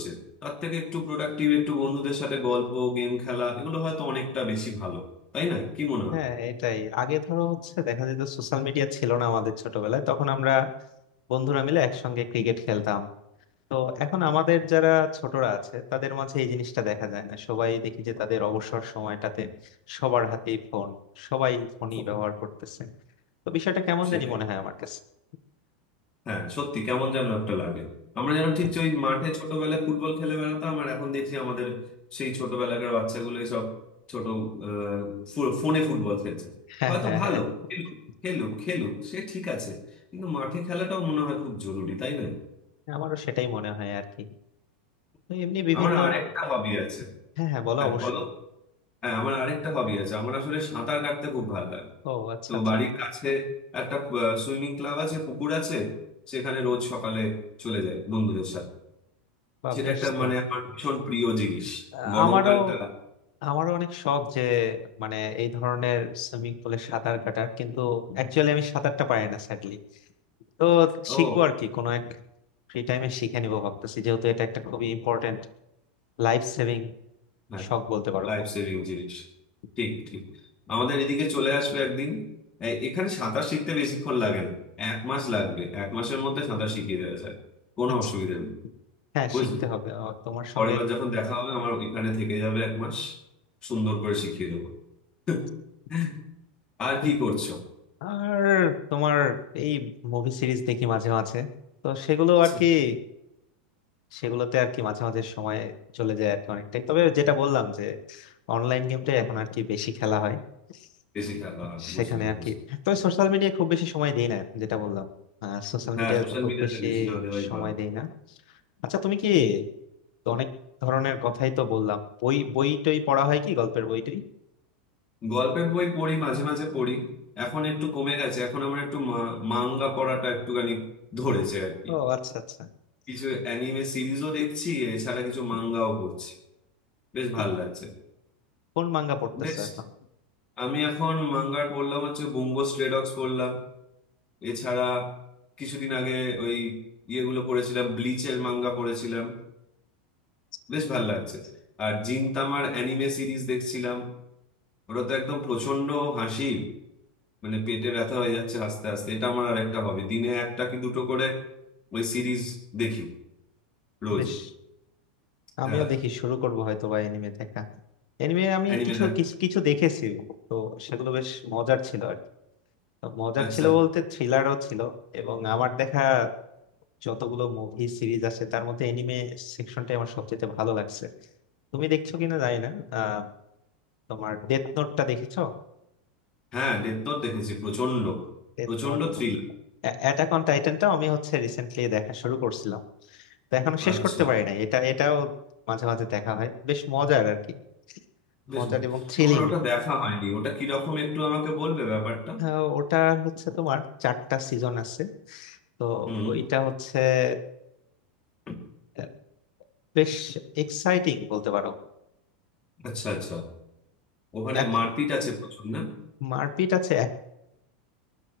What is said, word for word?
তার থেকে একটু প্রোডাক্টিভ, একটু বন্ধুদের সাথে গল্প, গেম খেলা, এগুলো হয়তো অনেকটা বেশি ভালো, তাই না? কি মনে হয়? হ্যাঁ, এটাই। আগে ধরো হচ্ছে দেখা যেত সোশ্যাল মিডিয়া ছিল না আমাদের ছোটবেলায়, তখন আমরা বন্ধুরা মিলে একসঙ্গে ক্রিকেট খেলতাম। তো এখন আমাদের যারা ছোটরা আছে তাদের মাঝে এই জিনিসটা দেখা যায় না। সবাই দেখি যে তাদের অবসর সময়টাতে সবার হাতেই ফোন, সবাই ফোনই ব্যবহার করতেছে। তো বিষয়টা কেমন জানি সেটাই। মনে হয় আমার কাছে। হ্যাঁ, সত্যি কেমন যেন একটা লাগে। আমরা যেন ঠিক ওই মাঠে ছোটবেলায় ফুটবল খেলে বেড়াতাম, আর এখন দেখছি আমাদের সেই ছোটবেলাকার বাচ্চাগুলো সব ছোট আহ, ফো- ফোনে ফুটবল খেলছে। হ্যাঁ, হয়তো হ্যাঁ, হ্যাঁ। ভালো, খেলুক খেলুক খেলুক, সে ঠিক আছে, কিন্তু মাঠে খেলাটাও মনে হয় খুব জরুরি, তাই না? আমারও সেটাই মনে হয় আর কি। তো এমনি আমার বিভিন্ন। আরেকটা হবি আছে। হ্যাঁ, হ্যাঁ, বলো হ্যাঁ বলো। অবশ্যই। হ্যাঁ, আমার আরেকটা হবি আছে, আমার আসলে সাঁতার কাটতে খুব ভালো লাগে। ও আচ্ছা, তো আচ্ছা। বাড়ির কাছে একটা সুইমিং ক্লাব আছে, পুকুর আছে, সেখানে রোজ সকালে চলে যাই বন্ধুদের সাথে। বা সেটা বেশ একটা তো। মানে আমার ভীষণ প্রিয় জিনিস। আমারও গরমকালটা। আমারও অনেক শখ যে মানে এই ধরনের সুইমিং পুলে সাঁতার কাটার, কিন্তু অ্যাকচুয়ালি আমি সাঁতারটা পারি না স্যাডলি। তো শিখবো আর ও, কি, কোনো এক ফ্রি টাইমে শিখে নিবো ভাবতেছি, যেহেতু এটা একটা খুবই ইম্পর্টেন্ট লাইফ সেভিং হ্যাঁ, শখ বলতে পারো। লাইফ সেভিং জিনিস। ঠিক ঠিক। আমাদের এদিকে চলে আসবে একদিন। এ- এখানে সাঁতার শিখতে বেশিক্ষণ লাগে না, এক মাস লাগবে, এক মাসের মধ্যে সাঁতার শিখিয়ে দেওয়া যায়, কোনো আচ্ছা। অসুবিধা নেই। হ্যাঁ, বুঝলি? শিখতে হবে। আহ, তোমার সঙ্গে। পরের বার যখন দেখা হবে আমার এখানে থেকে যাবে এক মাস, সুন্দর করে শিখিয়ে দেবো। আর কি করছো? আর তোমার এই মুভি সিরিজ দেখি মাঝে মাঝে। তো সেগুলো আর আচ্ছা। কি, সেগুলোতে আর কি মাঝে মাঝে সময় চলে যায় আর কি অনেকটাই। তবে যেটা বললাম যে অনলাইন গেমটাই এখন আর কি বেশি খেলা হয় বেশি খেলা হয়, সেখানে বুঝলাম আর কি। বুঝলাম। তবে সোশ্যাল মিডিয়ায় খুব বেশি সময় দিই না, যেটা বললাম। সোশ্যাল হ্যাঁ, মিডিয়ায় সোশ্যাল খুব মিডিয়াতে বেশি বেশি না দেওয়াই সময় ভালো। দিই না। আচ্ছা, তুমি কি, তো অনেক ধরনের কথাই তো বললাম, বই বই টই পড়া হয় কি, গল্পের বই টই? গল্পের বই পড়ি, মাঝে মাঝে পড়ি। এখন একটু কমে গেছে, এখন আমার একটু মা- মাঙ্গা পড়াটা একটুখানি ধরেছে আর কি। ও আচ্ছা, আচ্ছা। কিছু অ্যানিমে সিরিজও দেখছি, এছাড়া কিছু মাঙ্গাও পড়ছি, বেশ ভালো লাগছে। কোন মাঙ্গা পড়তেছো বেশ। এখন? আমি এখন মাঙ্গার পড়লাম হচ্ছে বুম্বো স্ট্রে ডগস পড়লাম। এছাড়া কিছুদিন আগে ওই ইয়েগুলো পড়েছিলাম, ব্লিচের মাঙ্গা পড়েছিলাম, বেশ ভালো লাগছে। আর জিনতামার অ্যানিমে সিরিজ দেখছিলাম, ওটা তো একদম প্রচন্ড হাসি, মানে পেটে ব্যথা হয়ে যাচ্ছে আস্তে আস্তে। এটা আমার আর একটা হবে, দিনে একটা কি দুটো করে ওই সিরিজ দেখি রোজ। বেশ। আমিও হ্যাঁ, দেখি, শুরু করবো হয়তো বা এনিমে দেখা। এনিমে আমি অ্যানিমে কিছু দেখ। কিছু কিছু দেখেছি। তো সেগুলো বেশ মজার ছিল আর কি। তো মজার ছিল আচ্ছা। বলতে থ্রিলারও ছিল। এবং আমার দেখা যতগুলো মুভি সিরিজ আছে তার মধ্যে এনিমে সেকশনটাই আমার সবচেয়ে ভালো লাগছে। তুমি দেখছো কিনা জানি না। আহ তোমার ডেথ নোটটা দেখেছো? হ্যাঁ, ডেথ নোট দেখেছি, প্রচন্ড ডেথ প্রচন্ড নোট, থ্রিল। অ্যাটাক অন টাইটানটাও আমি হচ্ছে রিসেন্টলি দেখা শুরু করছিলাম। তো এখনো শেষ করতে আচ্ছা, পারি নাই। এটা এটাও মাঝে মাঝে দেখা হয়, বেশ মজার আর কি। বেশ মজার ভালো। এবং আমার থ্রিলিং। ওটা দেখা হয়নি, ওটা কিরকম একটু আমাকে বলবে ব্যাপারটা? ওটা হচ্ছে তোমার চারটা সিজন আছে। তো হুম। ওইটা হচ্ছে আহ, বেশ এক্সাইটিং বলতে পারো। আচ্ছা আচ্ছা। ওখানে এক মারপিট আছে প্রচুর, না? মারপিট আছে,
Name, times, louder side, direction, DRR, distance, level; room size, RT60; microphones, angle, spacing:
voice 1, 0.0-5.1 5.3-6.2 22.0-22.1 24.1-24.4 26.3-31.8 32.1-33.7 34.1-36.5 36.9-37.9 38.2-39.8 40.1-42.4 45.7-47.1 47.8-48.3 49.0-51.9 52.5-55.9 56.3-58.7 59.7-62.9 71.1-71.3 77.5-77.6 78.2-79.3 79.8-80.3 80.7-82.3 82.6-87.4 87.8-88.6 89.3-89.6 90.5-93.2 93.6-94.7 95.3-95.5 95.9-96.2 96.8-97.6 111.1-112.5 115.9-117.8 125.2-132.0 133.1-136.3 137.1-137.9 139.4-139.7 140.6-143.6 144.4-145.1 145.6-146.8 147.1-149.4 150.7-151.5 151.8-154.1 154.9-156.7 157.4-161.4 161.9-163.1 164.0-164.4 165.6-165.9 168.7-169.1 173.4-173.8 186.5-188.3 188.7-189.4 193.8-194.3 198.5-198.8 199.2-202.4 206.1-206.4 208.5-208.6 212.8-213.5 214.3-215.9, left 3 dB, 15° left, 1 dB, 2.8 m, -29 dB
voice 2, 6.1-10.7 11.3-13.1 13.7-19.5 19.9-22.9 23.5-25.0 36.7-37.4 42.9-44.3 45.3-46.2 47.4-48.1 52.0-52.4 59.6-60.3 61.9-62.8 63.4-69.8 70.6-72.0 72.7-75.5 76.2-76.9 77.6-78.3 88.0-88.1 89.1-90.8 98.0-101.5 101.8-103.0 104.1-110.4 111.8-115.1 115.4-118.1 118.8-119.7 120.3-120.5 120.8-124.2 131.9-132.7 138.8-139.7 164.2-164.4 165.6-167.7 168.2-172.2 173.0-176.3 177.0-181.1 181.7-183.3 184.1-185.5 188.6-189.0 189.8-192.8 193.5-195.3 195.7-197.6 198.5-199.5 202.4-207.4 209.0-209.1 209.9-211.7 214.5-214.6 216.2-217.1, left 10 dB, 55° left, 10 dB, 1.4 m, -26 dB
22.5 x 19.5 x 3.2 m, 0.85 s
supercardioid pair, 175°, 5 cm